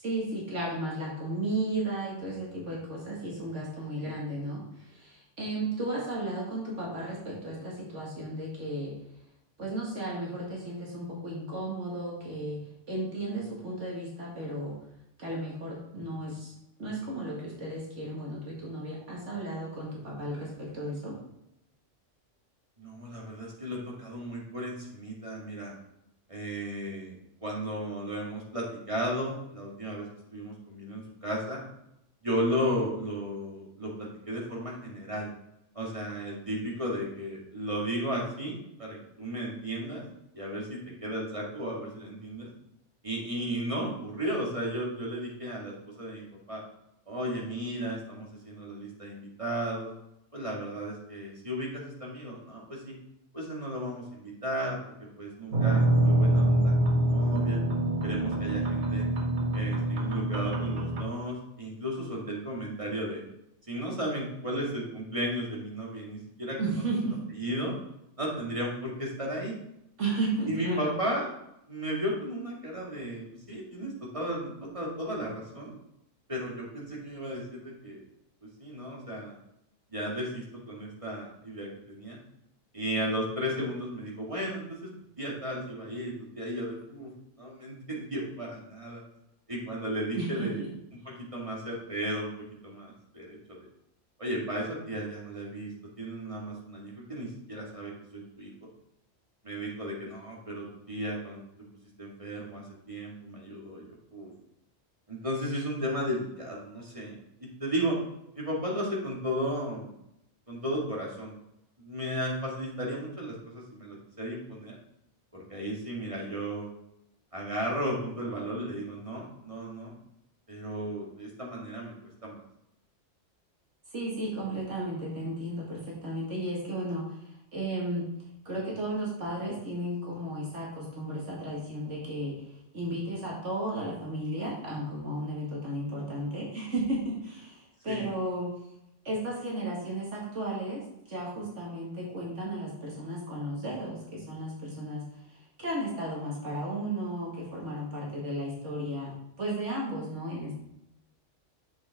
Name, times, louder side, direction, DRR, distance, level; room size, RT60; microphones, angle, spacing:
voice 1, 0.0-8.9 9.6-12.6 12.9-14.8 15.2-16.5 16.8-21.2 66.6-67.2 70.0-70.9 90.1-90.5 123.9-128.1 128.5-138.5 139.0-145.0 145.3-150.6, right 1 dB, 80° right, -3 dB, 2.3 m, -34 dB
voice 2, 22.8-25.8 26.3-30.1 30.3-31.6 32.2-35.3 35.7-40.1 40.3-42.5 43.0-46.6 47.1-49.9 50.3-52.9 53.3-57.6 58.0-59.1 59.5-63.2 63.7-67.0 67.4-67.8 68.2-69.6 70.5-71.3 71.7-75.8 76.3-78.0 78.6-79.4 79.9-82.2 82.7-84.9 85.2-87.1 87.4-89.0 89.5-90.6 91.1-92.3 92.6-93.6 94.2-95.7 96.0-98.5 99.4-101.4 102.0-104.3 105.1-108.0 108.4-109.9 110.5-111.3 111.8-114.8 115.3-116.7 117.3-120.0 120.5-121.9 122.2-122.4 137.9-138.0, equal, 25° right, -3 dB, 2.1 m, -34 dB
sound 1, 55.5-61.0, right 1 dB, 45° right, 1.1 m, -25 dB
7.5 x 7.0 x 3.6 m, 0.82 s
omnidirectional pair, 1.2 m